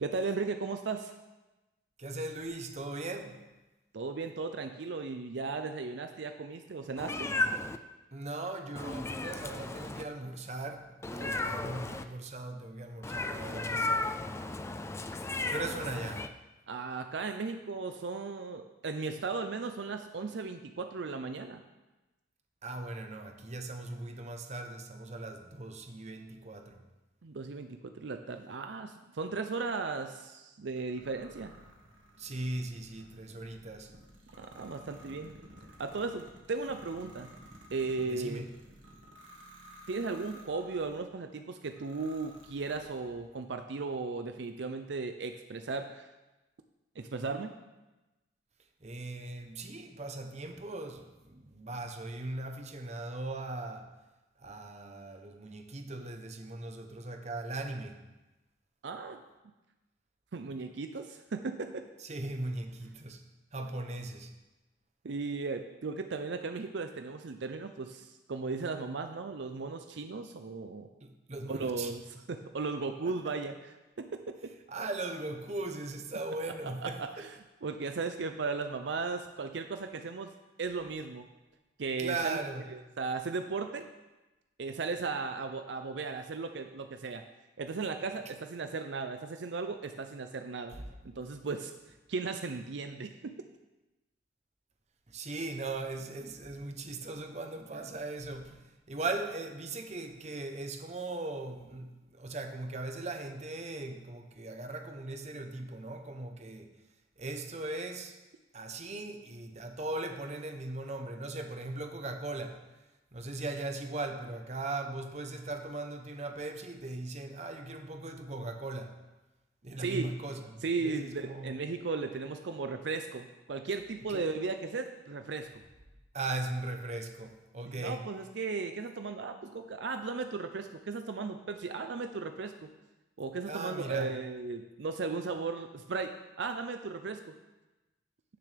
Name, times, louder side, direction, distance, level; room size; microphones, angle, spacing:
voice 1, 0.0-1.2 3.9-7.3 16.7-21.6 27.2-31.5 34.4-35.3 35.8-37.3 37.7-38.5 39.9-46.1 47.0-47.5 58.8-59.2 60.3-61.8 65.0-70.9 71.5-72.0 72.3-74.1 74.4-74.5 76.8-77.3 77.6-80.3 80.6-81.3 81.8-82.4 82.7-83.9 84.6-87.2 87.6-90.8 91.0-91.7 92.1-93.3 119.8-120.1 120.6-125.5 127.7-132.7 133.2-137.3, right 4 dB, 70° right, 0.5 m, -36 dB
voice 2, 2.0-3.4 8.1-14.2 15.5-16.3 22.6-26.8 32.2-33.9 38.0-38.5 48.8-53.9 54.4-58.0 62.0-63.2 63.5-64.3 71.0-72.0 73.0-73.2 74.7-77.2 82.0-82.6 88.2-88.3 90.7-90.9 95.1-106.7 107.2-108.2 108.5-112.6 113.1-119.0 119.6-121.6 124.1-124.3 126.1-128.0 133.5-134.2, right 2 dB, 35° right, 0.8 m, -39 dB
Meow, 7.0-7.8 8.8-10.0 11.0-12.0 13.0-16.3, left 2 dB, 15° left, 0.3 m, -34 dB
sound 1, 30.8-41.1 41.6-43.3, equal, 85° right, 1.7 m, -54 dB
15.0 x 6.8 x 3.4 m
head